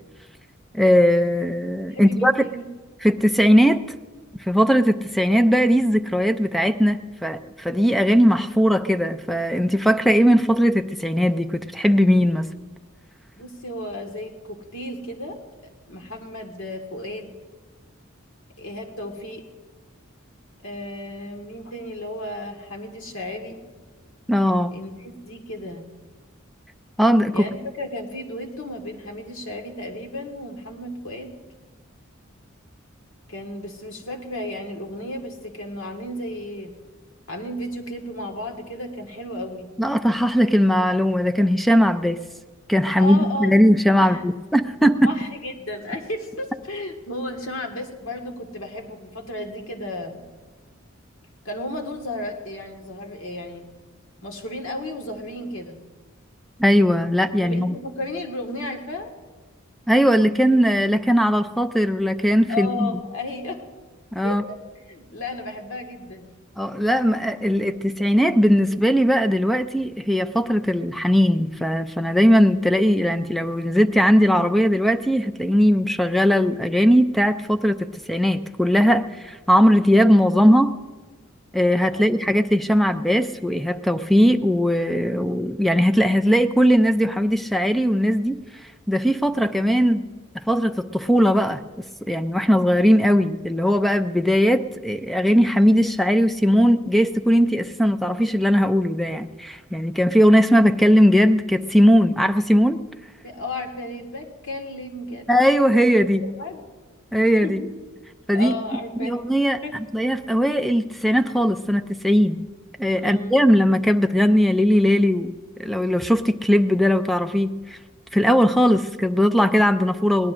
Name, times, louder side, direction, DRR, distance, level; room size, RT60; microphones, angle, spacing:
voice 1, 0.7-2.4 3.0-3.8 4.4-12.5 24.3-24.8 27.0-27.5 39.8-42.2 42.7-45.2 56.6-57.8 59.9-62.9 64.1-64.4 66.6-80.7 81.5-88.4 88.9-90.1 90.5-91.6 92.1-102.8 105.3-106.2 107.1-107.6 108.3-108.5 109.0-109.6 109.9-112.4 112.8-115.3 115.6-117.5 118.1-120.3, equal, ahead, 9 dB, 0.4 m, -19 dB
voice 2, 1.9-2.7 13.4-15.4 15.9-17.3 18.6-19.4 20.6-23.6 24.7-25.8 27.3-31.3 33.3-36.8 37.3-39.7 43.0-43.6 44.0-44.2 45.0-50.2 51.4-53.7 54.2-55.8 57.4-59.1 62.5-63.6 64.2-64.6 64.9-66.3 81.9-82.0 103.2-105.4 106.0-106.7 107.4-107.7 108.3-109.2 109.6-109.8 112.9-113.4, left 1 dB, 75° left, 3 dB, 1.8 m, -33 dB
21.5 x 18.0 x 2.5 m, 1.3 s
head